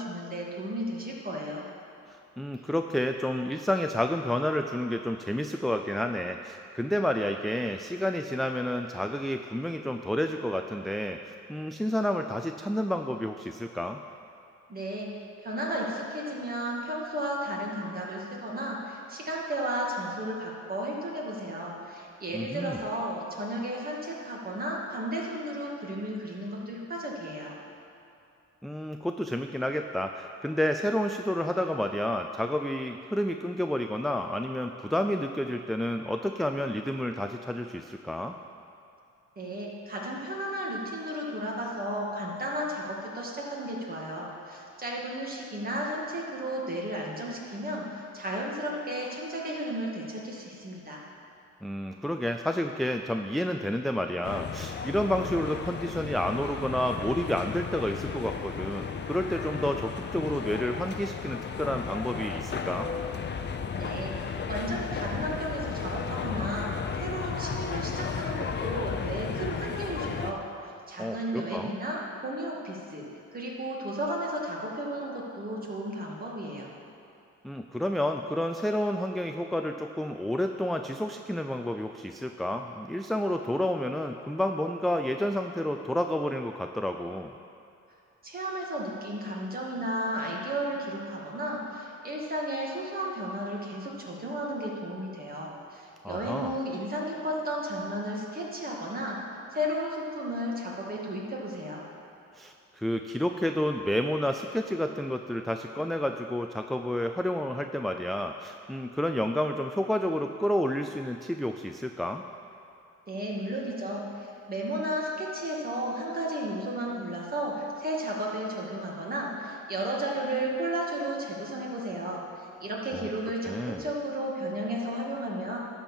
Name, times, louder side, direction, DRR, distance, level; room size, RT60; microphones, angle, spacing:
voice 1, 0.0-1.7 2.6-2.7 14.7-15.1 15.4-27.6 39.4-51.0 63.8-64.2 64.5-76.7 88.2-99.2 99.5-101.8 113.1-125.6, right 1 dB, 30° right, -3 dB, 2.1 m, -33 dB
voice 2, 2.1-14.0 22.3-22.8 28.6-38.4 51.6-62.9 71.0-71.8 77.4-87.3 96.0-96.6 102.3-112.2 122.9-123.1 123.4-123.8, left 1 dB, ahead, 4 dB, 0.3 m, -30 dB
sound 1, 54.2-70.3, left 6 dB, 35° left, 0.6 m, -34 dB
12.0 x 4.5 x 7.3 m, 2.7 s
cardioid pair, 90°, 30 cm